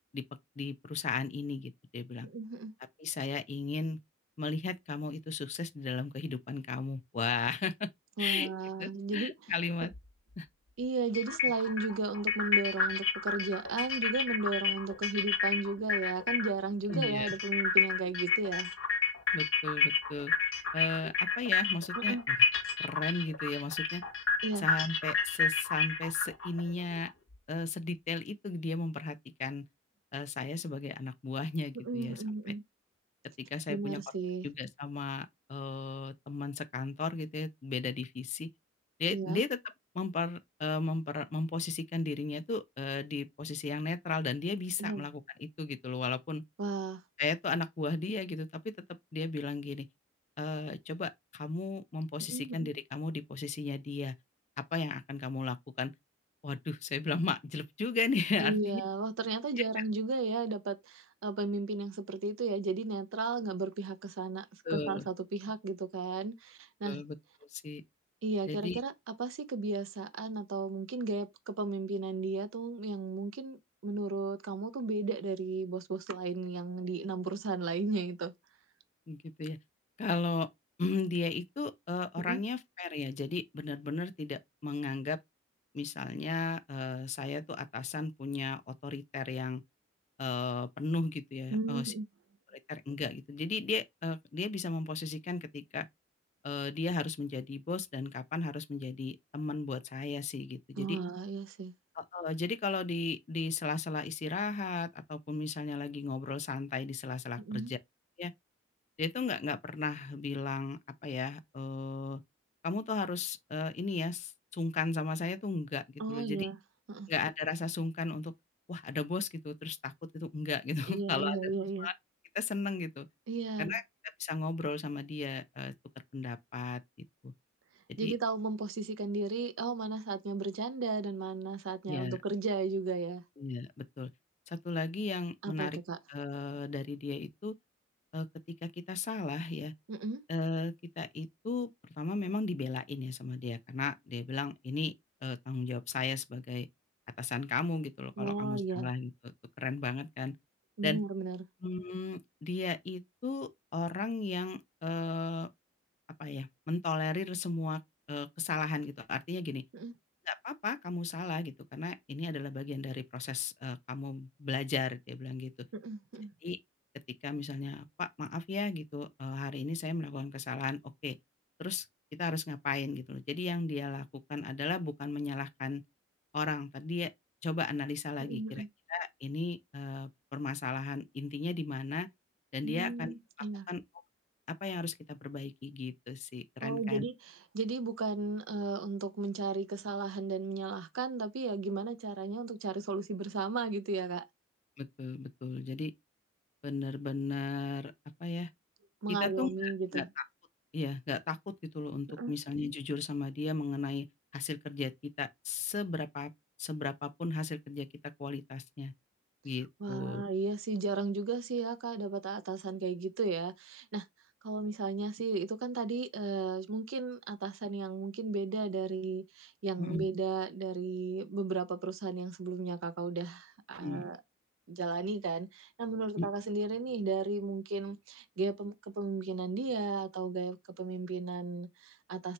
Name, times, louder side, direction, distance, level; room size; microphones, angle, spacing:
voice 1, 0.6-2.3 3.0-4.0 4.4-7.9 8.2-8.5 8.8-9.9 10.4-10.5 16.9-17.3 19.3-20.3 20.7-22.4 22.8-24.0 24.6-27.1 27.5-29.6 30.1-32.2 33.4-34.0 34.4-38.5 39.0-39.6 39.9-46.4 47.2-48.6 49.1-49.9 50.4-54.1 54.6-55.9 56.4-58.8 64.7-65.1 66.8-67.2 67.5-67.8 68.5-68.8 79.1-79.6 80.0-80.5 80.8-85.2 85.7-89.6 90.2-91.9 92.5-95.9 96.4-101.0 102.0-107.8 108.2-108.3 109.0-112.2 112.6-116.5 117.1-118.3 118.7-121.5 121.8-121.9 122.3-123.1 123.6-123.8 124.2-125.7 126.1-126.8 127.2-127.3 127.9-128.1 131.9-132.2 133.4-134.1 134.5-135.8 136.1-137.5 138.1-138.3 138.6-139.7 140.3-141.7 142.0-144.9 145.2-146.7 147.2-149.1 149.6-150.3 150.8-151.0 151.6-155.5 156.2-157.8 158.1-159.6 160.3-165.5 166.4-166.6 167.2-171.2 171.6-171.8 172.1-175.8 176.3-177.1 177.4-178.6 178.9-182.1 182.5-183.1 183.7-183.8 184.5-187.0 194.8-195.9 196.6-197.9 198.2-198.5 199.1-200.0 200.7-204.1 204.3-206.3 206.6-207.9 208.2-208.9 209.4-210.2 219.8-220.0 223.8-224.0 226.2-226.3, left 4 dB, 35° left, 0.3 m, -35 dB
voice 2, 2.2-2.7 8.2-9.3 9.8-9.9 10.8-18.7 22.0-22.2 24.4-24.7 31.8-32.6 33.7-34.5 39.1-39.4 44.8-45.1 46.6-47.0 52.3-52.7 58.4-67.0 68.2-78.3 82.2-82.4 91.5-92.1 100.8-101.7 107.5-107.7 116.0-116.6 116.9-117.1 120.9-121.9 123.3-123.8 128.0-133.2 135.4-136.0 139.9-140.2 148.2-148.9 150.8-151.5 159.7-159.9 165.7-166.3 178.2-178.7 182.6-183.7 186.6-187.1 187.5-194.2 199.0-200.1 202.2-202.3 209.8-214.0 214.4-224.2 224.7-232.3, right 3 dB, 80° right, 0.5 m, -35 dB
sound 1, 9.9-10.0 11.1-16.6 16.9-27.1, left 6 dB, 85° left, 1.0 m, -30 dB
3.2 x 2.7 x 4.1 m
head